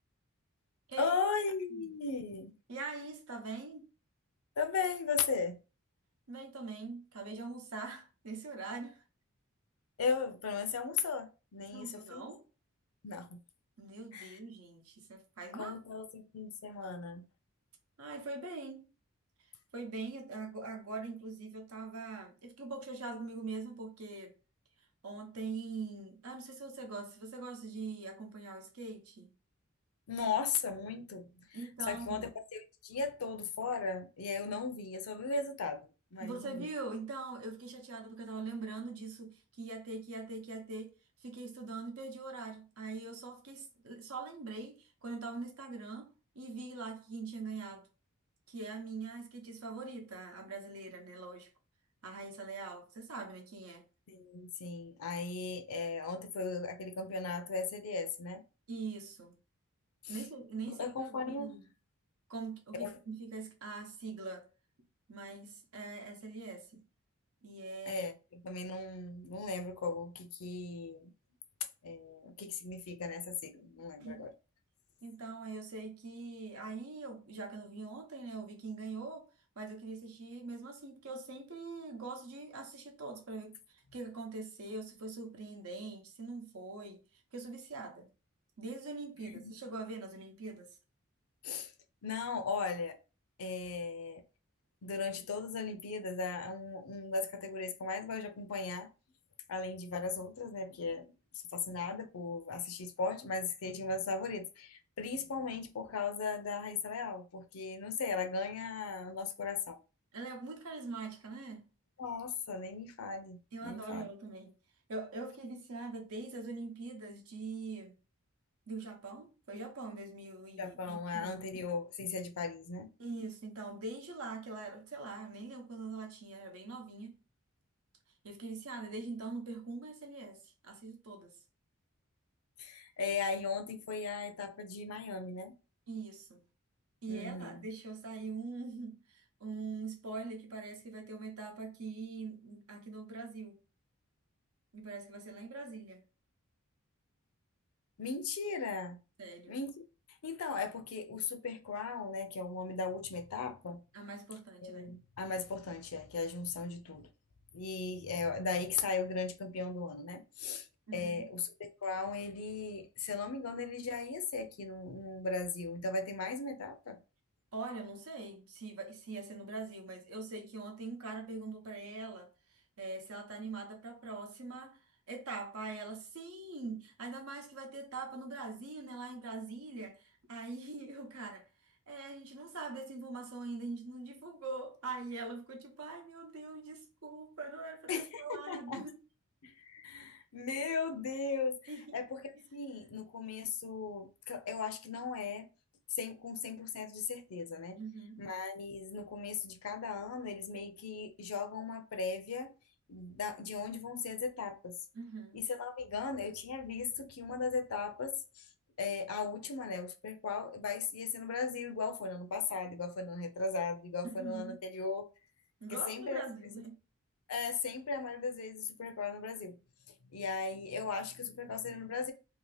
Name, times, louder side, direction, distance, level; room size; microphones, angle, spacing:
voice 1, 1.0-2.6 4.6-5.6 10.0-12.2 13.0-13.4 14.1-14.4 15.5-17.3 30.1-31.6 31.9-36.7 54.1-58.4 60.8-61.5 62.8-62.9 67.9-71.1 71.8-74.3 89.3-89.5 91.4-91.7 92.0-93.0 93.4-94.2 94.8-98.9 99.5-101.2 101.5-109.8 112.0-114.1 120.6-122.9 132.6-135.6 137.1-137.6 148.0-149.0 149.5-149.9 150.2-153.8 154.6-157.1 157.5-160.7 160.9-167.0 187.9-188.9 189.4-192.2 192.5-195.5 195.9-197.8 198.2-202.5 202.9-204.8 205.3-208.5 208.8-215.1 215.7-216.6 217.3-219.6 219.9-222.1, left 4 dB, 85° left, 0.5 m, -37 dB
voice 2, 2.7-3.9 6.3-9.0 11.7-12.4 13.8-15.7 18.0-18.9 19.7-24.3 25.0-29.3 31.5-32.3 36.2-40.9 41.2-47.9 48.5-51.5 52.0-53.9 58.7-59.4 60.1-61.7 62.3-64.5 65.1-66.9 67.4-68.0 74.0-74.3 75.0-79.3 79.6-83.6 83.9-87.0 87.3-88.1 88.6-90.8 110.1-111.7 113.5-114.6 114.9-118.0 118.7-121.6 123.0-127.2 128.2-131.4 135.9-136.4 137.0-143.6 144.7-146.0 149.2-149.6 153.9-155.0 160.9-161.3 167.5-174.8 175.1-188.9 191.7-192.0 197.8-198.2 204.9-205.4 214.0-214.6 215.6-216.7, right 3 dB, 90° right, 0.8 m, -43 dB
2.7 x 2.4 x 3.1 m
head